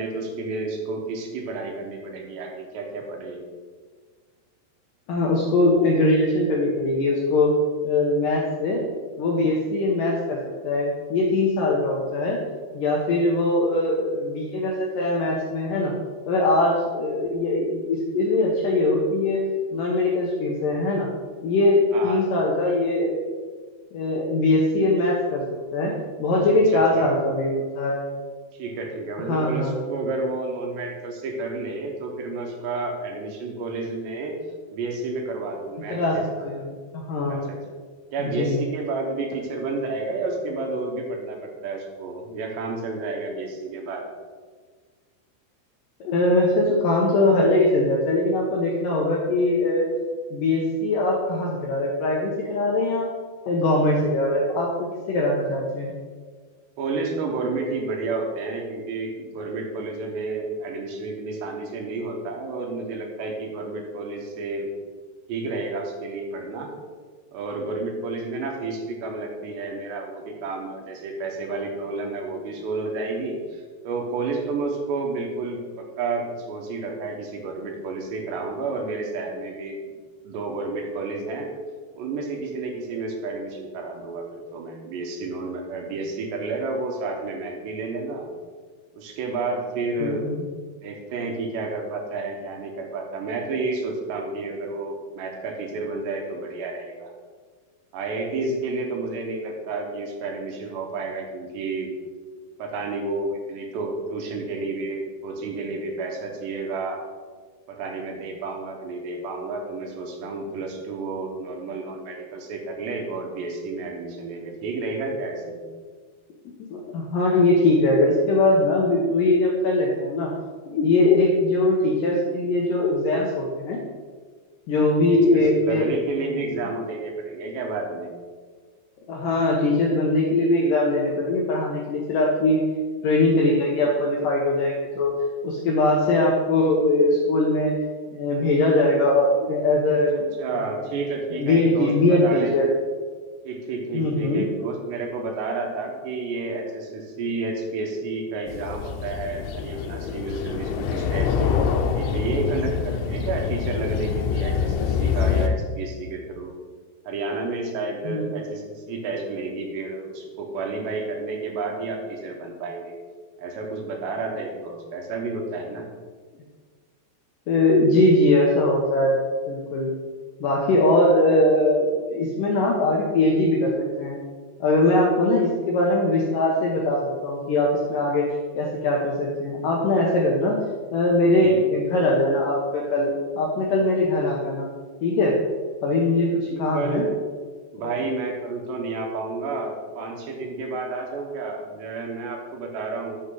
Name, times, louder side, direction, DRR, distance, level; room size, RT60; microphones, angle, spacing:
voice 1, 0.0-3.4 21.9-22.3 26.5-27.2 28.5-34.4 34.7-36.7 37.3-37.8 38.1-44.1 56.8-64.7 65.3-66.7 67.3-79.8 80.2-81.5 81.9-88.3 88.9-90.3 90.7-97.1 97.9-101.9 102.6-107.0 107.7-115.6 125.1-128.1 140.4-142.5 143.4-151.6 151.9-156.5 157.0-163.0 163.4-165.9 181.4-181.6 186.5-187.0 187.7-193.2, right 3 dB, 75° right, 2 dB, 3.3 m, -30 dB
voice 2, 5.1-7.5 7.8-8.8 9.2-12.4 12.7-15.9 16.3-19.4 19.7-21.1 21.4-23.2 23.9-25.4 25.7-25.9 26.2-28.0 29.3-29.8 35.9-36.2 36.4-36.7 36.9-37.5 38.2-38.6 46.0-49.9 50.3-53.1 53.5-55.9 90.0-90.4 116.7-120.3 120.7-123.8 124.7-125.9 129.1-132.6 133.0-135.1 135.4-137.7 138.1-140.3 140.6-140.7 141.4-142.7 143.9-144.4 152.1-152.6 158.1-158.3 167.5-169.2 169.5-169.9 170.4-174.2 174.6-178.2 178.5-180.6 180.9-184.7 185.0-185.3 185.8-187.0 187.8-187.9, left 2 dB, 75° left, -2 dB, 2.0 m, -21 dB
Traffic Highway (Listened from Under), 148.5-155.5, left 7 dB, 90° left, 3.1 m, -25 dB
12.5 x 7.1 x 3.9 m, 1.5 s
omnidirectional pair, 5.3 m